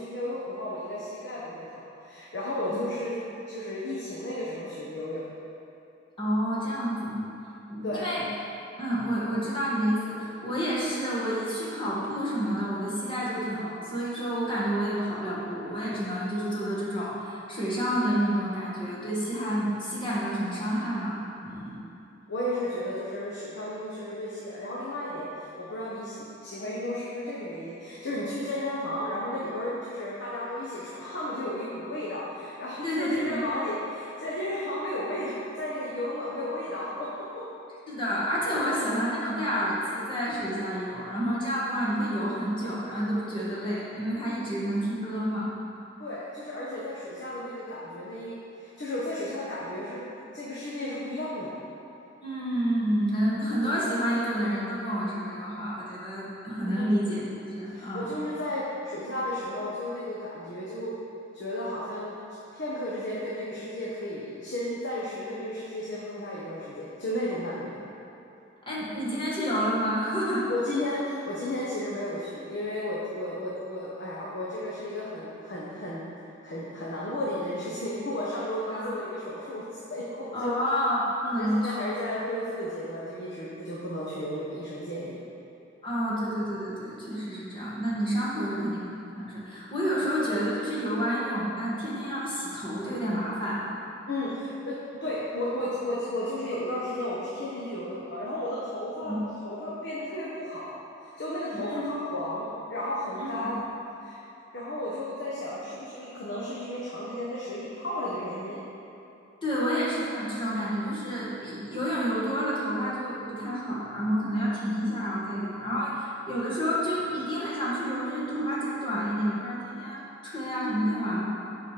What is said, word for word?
去约会的话，我应该膝盖不会疼。然后我就是就是疫情那个时候学的游泳。哦，这样子，嗯因为，对。嗯，我我知道你的意思，我也是，我一去跑步什么的，我的膝盖就疼，所以说我感觉我也跑不了步，我也只能就是做做这种水上的运动，感觉对膝盖膝盖没有什么伤害嘛。嗯。我也是觉得就是水上运动确实对膝盖，然后另外一点，我不知道你喜喜欢运动是不是这个原因，就是你去健身房，然后那里边儿就是大家都一起出汗嘛，就有一股味道，然后在健身对对对。房里，在健身房没有味道，在那个游泳馆没有味道。是的，而且我喜欢那种戴耳机在水下游，然后这样的话你可以游很久，然后都不觉得累，因为它一直能听歌嘛。对，就是而且在水下的那个感觉，那一就是在水下的感觉是这个世界是不一样的。嗯，嗯，很多喜欢游泳的人都跟我说这个话，我觉得很能理解，其实，我嗯。就是在水下的时候，就那个感觉就觉得好像片刻之间跟这个世界可以先暂时跟这个世界先分开一段时间，就那种感觉。哎，你今天去游了吗？我今天我今天其实没有去，因为我我我我，哎呀，我这个是一个很很很很很难过的一件事情，因为我上周刚做了一个手术，所以我就哦，不对，现在还能去。是在恢复的阶段，就一直不就不能去游泳，医生建议。哦，对对对对对，确实是这样。那你伤口就肯定不能控制。我有时候觉得就是游完泳，嗯，天天要洗头就有点麻烦。嗯，呃，对，我我我我就是有一段时间我不是天天去游泳嘛，然后我的头发嗯。头发变得特别不好，就那个头发很黄，然后很干，嗯。然后我就在想是不是可能是因为长时间在水里泡着的原因。对，我也是这种这种感觉，就是游泳游多了头发就不太好，然后可能要停一下，然后再游。然后有的时候就一定很想去游，就是头发剪短一点，不然天天吹啊什么太麻烦了。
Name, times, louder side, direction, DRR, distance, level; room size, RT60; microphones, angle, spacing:
voice 1, 0.0-3.2 3.5-5.2 7.8-8.1 22.3-37.4 46.0-50.0 50.3-51.5 56.7-57.0 57.7-60.9 61.3-62.2 62.5-67.8 70.5-76.1 76.4-80.7 81.2-85.2 88.4-88.6 90.0-90.1 94.1-99.1 99.4-103.6 104.0-104.2 104.5-108.6, left 1 dB, 65° left, -7 dB, 1.1 m, -33 dB
voice 2, 6.2-7.2 7.7-8.2 8.8-21.2 21.4-21.8 32.8-33.4 37.9-45.5 52.2-57.2 57.6-58.1 68.7-70.5 78.7-78.9 80.3-81.7 85.8-88.9 89.2-93.6 99.0-99.2 101.5-101.8 103.2-103.3 109.4-121.3, equal, 25° left, -7 dB, 1.9 m, -29 dB
8.1 x 5.1 x 5.2 m, 2.7 s
head